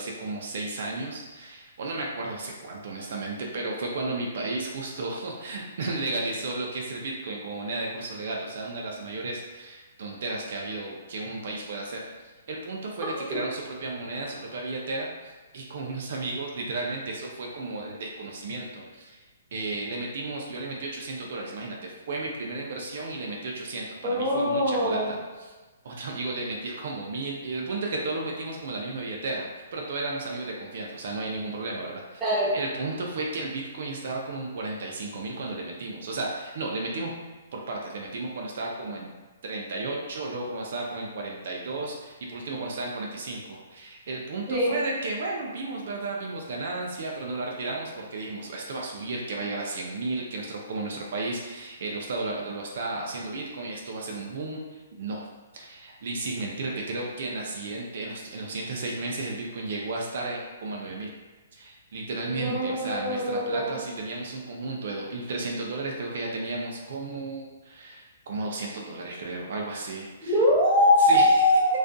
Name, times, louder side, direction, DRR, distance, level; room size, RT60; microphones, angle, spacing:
voice 1, 0.0-19.2 19.5-25.5 25.8-32.2 32.5-37.1 37.5-39.1 39.4-55.3 55.5-61.1 61.5-70.4 71.0-71.3, right 2 dB, 60° right, -1 dB, 0.4 m, -33 dB
voice 2, 24.0-25.1 32.2-32.5 44.5-44.7 62.3-63.8 70.2-71.8, left 1 dB, 10° right, -7 dB, 0.6 m, -22 dB
2.4 x 2.2 x 2.5 m, 1.2 s
hypercardioid pair, 155°, 0 cm